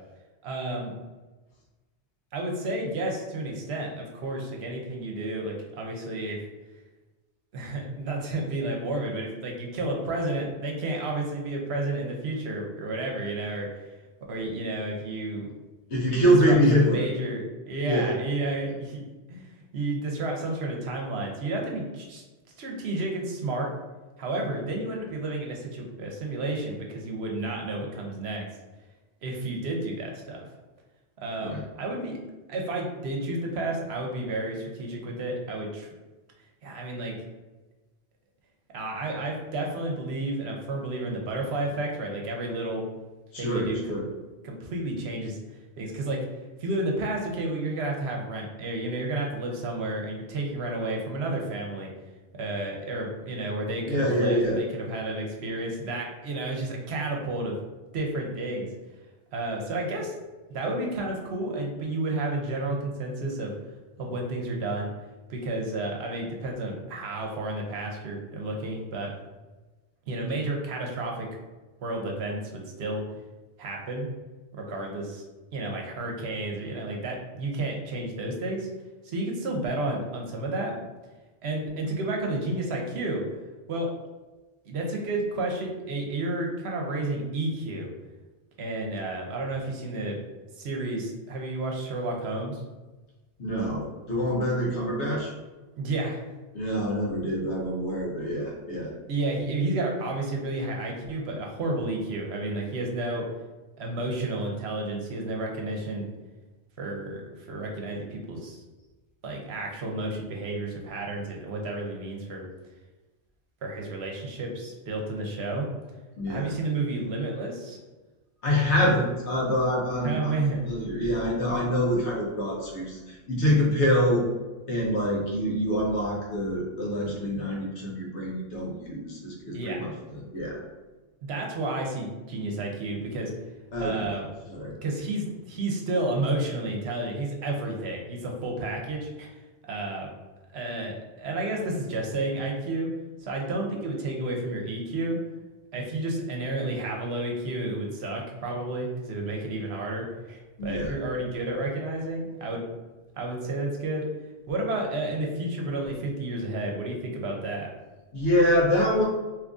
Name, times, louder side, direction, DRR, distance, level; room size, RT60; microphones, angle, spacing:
voice 1, 0.4-0.9 2.3-6.4 7.5-13.8 14.3-15.5 16.1-19.0 19.3-22.2 22.6-23.7 24.2-28.4 29.2-30.5 31.2-32.2 32.5-35.9 36.6-37.1 38.7-42.8 43.4-43.9 44.4-45.4 45.8-46.2 46.6-51.9 52.4-57.6 57.9-58.7 59.3-60.1 60.5-63.5 64.0-64.9 65.3-69.1 70.1-71.3 71.8-73.0 73.6-74.1 74.6-75.2 75.5-78.7 79.0-80.8 81.4-83.2 83.7-83.9 84.6-87.9 88.6-90.2 90.6-92.6 95.8-96.2 98.2-98.3 99.1-103.3 103.8-106.1 106.8-108.6 109.2-112.5 113.6-115.7 116.3-117.8 120.0-120.6 129.5-129.8 131.2-133.3 133.8-134.3 134.8-139.3 139.7-140.1 140.5-142.9 143.2-145.2 145.7-152.6 153.2-154.1 154.5-157.7, right 2 dB, 70° right, 0 dB, 0.9 m, -31 dB
voice 2, 15.9-17.1 17.9-18.1 18.6-18.7 31.4-31.6 43.3-44.0 53.9-54.6 93.4-95.3 96.5-98.9 116.2-116.5 118.4-124.3 124.7-129.9 130.3-130.6 133.7-134.1 134.5-134.7 150.6-150.9 158.1-159.0, equal, 75° left, -2 dB, 1.1 m, -25 dB
2.9 x 2.5 x 3.5 m, 1.2 s
omnidirectional pair, 1.2 m